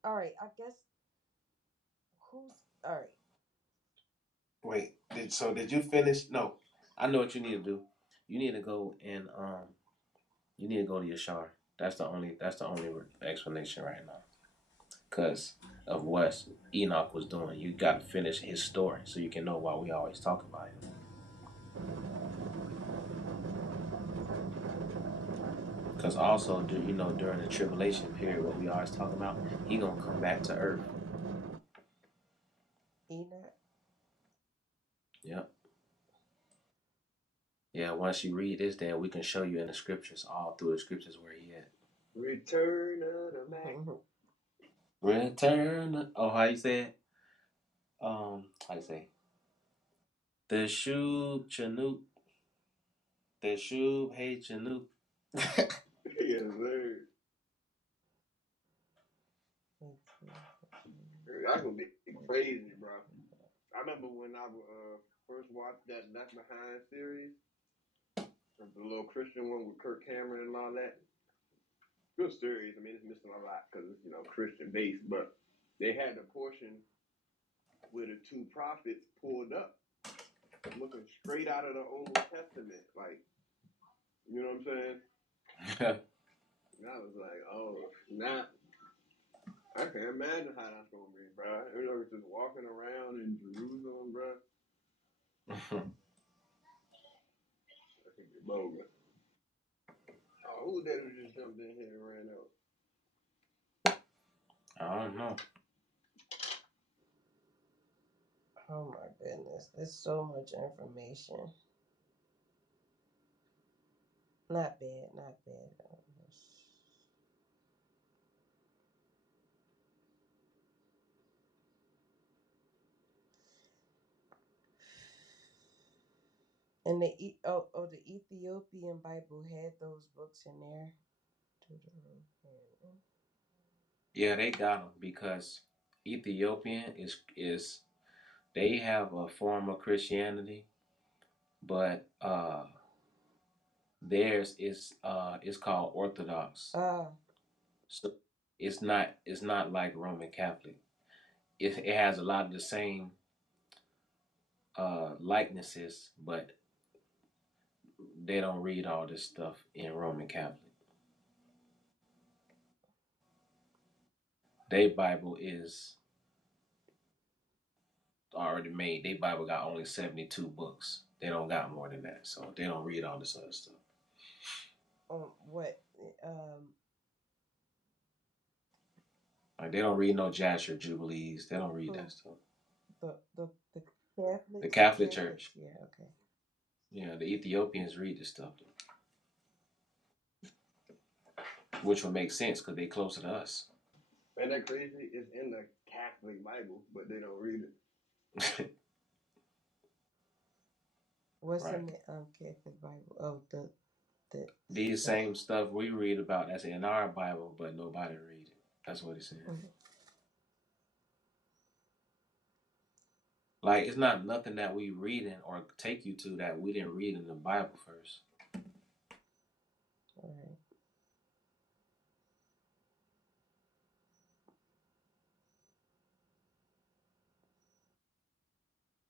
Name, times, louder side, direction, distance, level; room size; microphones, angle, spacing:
voice 1, 0.0-0.7 2.2-2.5 2.8-3.1 14.0-14.1 33.1-33.5 43.5-44.0 48.7-49.0 59.8-60.0 60.2-60.5 60.9-61.3 62.2-62.3 108.6-111.5 114.5-115.7 116.1-116.8 123.5-123.6 124.8-125.7 126.8-130.9 131.7-133.0 146.7-147.2 175.1-176.7 181.9-182.1 183.0-183.5 184.2-184.6 185.0-185.1 185.6-186.1 201.4-203.7 204.3-204.5 205.0-205.2 209.5-210.0 220.2-220.6, right 3 dB, 20° right, 0.5 m, -43 dB
voice 2, 4.6-6.5 7.0-7.8 8.3-9.7 10.6-11.5 11.8-14.2 15.1-15.5 15.9-20.8 26.0-30.9 35.2-35.4 37.7-41.6 45.0-46.9 48.0-49.0 50.5-52.0 53.4-54.8 55.3-55.8 60.3-60.8 68.2-68.3 80.0-80.3 80.6-80.8 82.1-82.2 85.6-86.0 95.5-95.9 103.8-103.9 104.8-105.4 134.1-135.6 136.1-137.8 138.2-140.6 141.6-142.7 144.0-146.7 147.9-148.0 148.6-150.7 151.6-153.1 154.7-156.5 158.0-160.5 164.7-165.9 168.3-173.7 174.2-174.7 179.6-182.4 184.7-185.5 186.9-188.5 191.4-193.6 198.3-198.7 201.6-201.8 204.7-208.4 208.8-209.5 213.6-218.2 218.5-218.6, equal, ahead, 0.9 m, -35 dB
sound 1, 12.7-13.4 14.7-14.8 15.6-30.6, equal, 60° left, 1.2 m, -52 dB
sound 2, 21.7-31.6, right 4 dB, 80° right, 0.5 m, -39 dB
voice 3, 42.1-43.7 56.1-57.0 60.8-60.9 61.3-63.2 63.7-65.0 65.3-67.3 68.6-70.9 72.2-75.2 75.8-76.8 77.9-79.0 79.2-79.7 80.7-83.2 84.3-85.0 86.8-88.5 88.8-88.9 89.7-94.4 96.9-97.1 97.7-97.8 98.2-98.8 100.3-102.4 106.3-106.6 194.4-197.7, left 1 dB, 35° left, 1.6 m, -40 dB
6.4 x 5.1 x 3.3 m
head